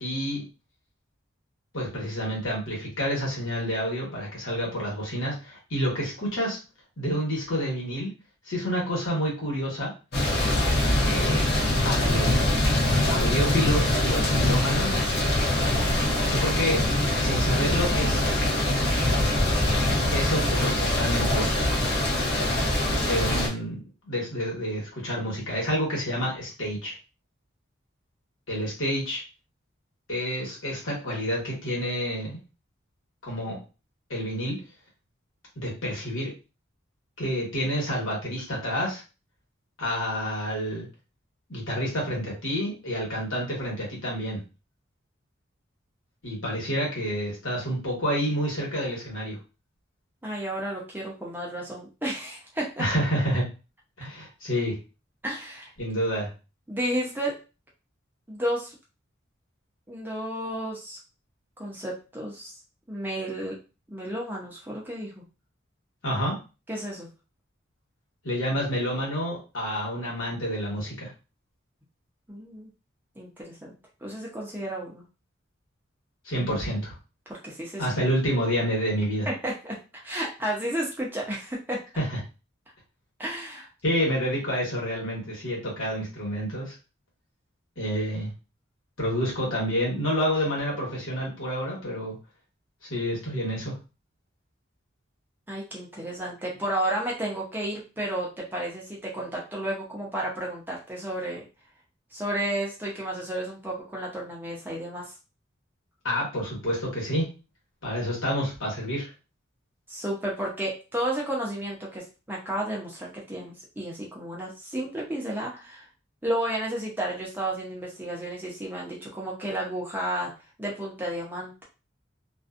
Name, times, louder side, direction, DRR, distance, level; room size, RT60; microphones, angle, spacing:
voice 1, 0.0-0.4 1.7-6.6 7.0-8.1 8.5-9.9 11.0-11.5 11.8-12.6 13.1-15.0 16.3-16.9 17.2-18.2 20.1-21.5 23.0-26.9 28.5-29.2 30.1-32.4 33.2-33.6 34.1-34.6 35.6-36.3 37.2-39.0 39.8-40.9 41.5-44.4 46.2-49.4 52.8-53.4 54.0-54.7 55.8-56.3 66.0-66.3 68.2-71.1 76.2-76.9 77.8-79.3 82.0-82.2 83.8-86.7 87.8-88.3 89.0-92.2 92.9-93.7 106.0-107.2 107.8-109.1, equal, 90° left, -4 dB, 1.3 m, -28 dB
Rain without thunder, 10.1-23.5, left 1 dB, 55° left, 0.7 m, -23 dB
voice 2, 50.2-52.9 55.2-55.7 56.7-57.4 58.3-58.7 59.9-61.0 61.6-62.5 62.9-63.6 63.9-65.2 66.7-67.1 72.3-72.7 73.2-73.8 74.0-75.0 77.3-77.9 79.3-79.8 80.0-81.8 83.2-83.7 95.5-101.4 102.1-105.1 109.9-115.9 116.2-120.3 120.6-121.6, right 1 dB, 10° right, -3 dB, 0.6 m, -32 dB
2.5 x 2.2 x 2.4 m, 0.32 s
head